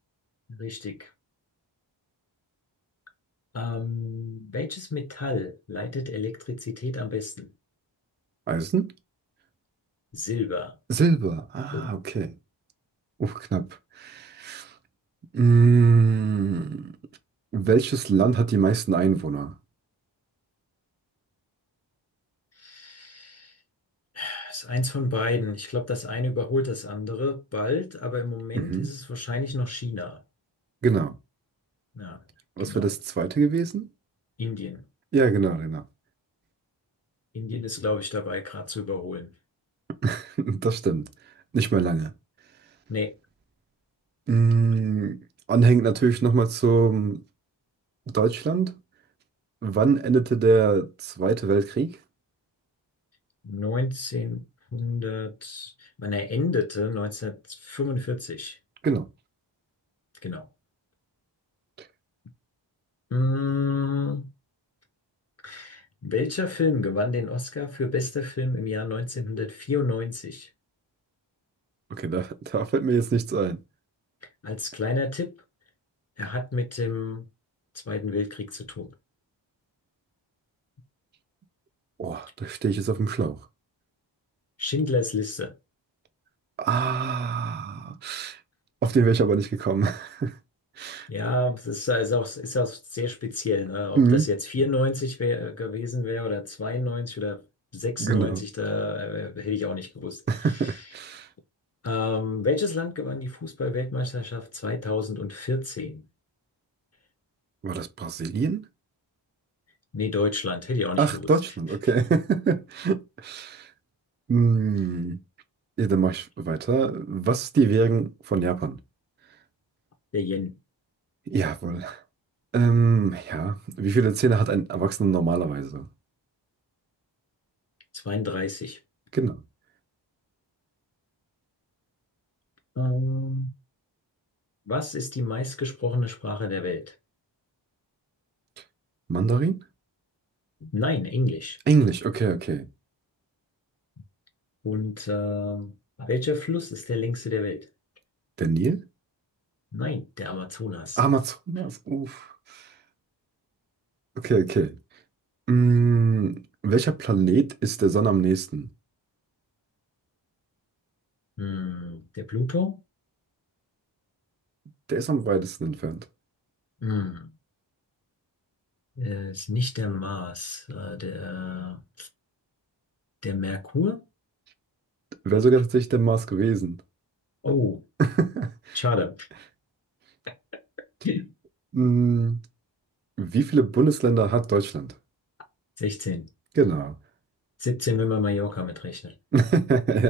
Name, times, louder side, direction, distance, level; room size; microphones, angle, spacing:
voice 1, 0.5-1.1 3.5-7.5 10.1-10.8 11.7-11.9 22.6-23.5 24.2-30.2 32.0-32.2 32.6-32.9 34.4-34.8 37.3-39.3 42.9-43.1 53.4-54.4 54.7-58.6 60.2-60.5 63.1-64.3 65.4-70.5 74.4-75.4 76.2-77.3 77.7-78.9 84.6-85.5 90.8-97.4 97.7-100.8 101.8-106.0 109.9-111.3 120.1-120.6 127.9-128.8 132.8-133.5 134.7-136.9 140.6-141.6 144.6-145.7 146.0-147.7 149.7-151.0 161.4-162.8 166.8-167.3 169.0-172.1 173.2-174.0 177.4-177.8 178.7-179.3 181.0-181.3 185.8-186.3 187.6-189.1, left 3 dB, 35° left, 0.5 m, -29 dB
voice 2, 8.5-8.9 10.9-12.4 13.2-13.7 14.0-14.7 15.3-16.9 17.5-19.6 28.5-28.9 30.8-31.1 32.6-33.9 35.1-35.8 40.0-41.1 41.5-42.1 44.3-47.2 48.1-48.8 49.6-52.0 58.8-59.1 61.8-61.9 71.9-73.6 82.0-83.4 86.6-88.4 88.8-90.3 90.8-91.1 94.0-94.2 98.0-98.4 100.3-101.3 107.6-108.6 111.0-113.7 114.3-115.2 115.8-118.8 121.3-122.0 122.5-125.9 129.1-129.4 139.1-139.6 141.7-142.7 148.4-148.9 151.0-152.7 154.2-154.8 155.5-158.7 164.9-166.0 175.3-176.8 178.0-178.8 181.7-182.4 183.2-184.9 186.6-186.9 189.3-190.0, right 5 dB, 25° right, 0.3 m, -23 dB
3.0 x 2.7 x 3.3 m
wide cardioid pair, 60°, 46 cm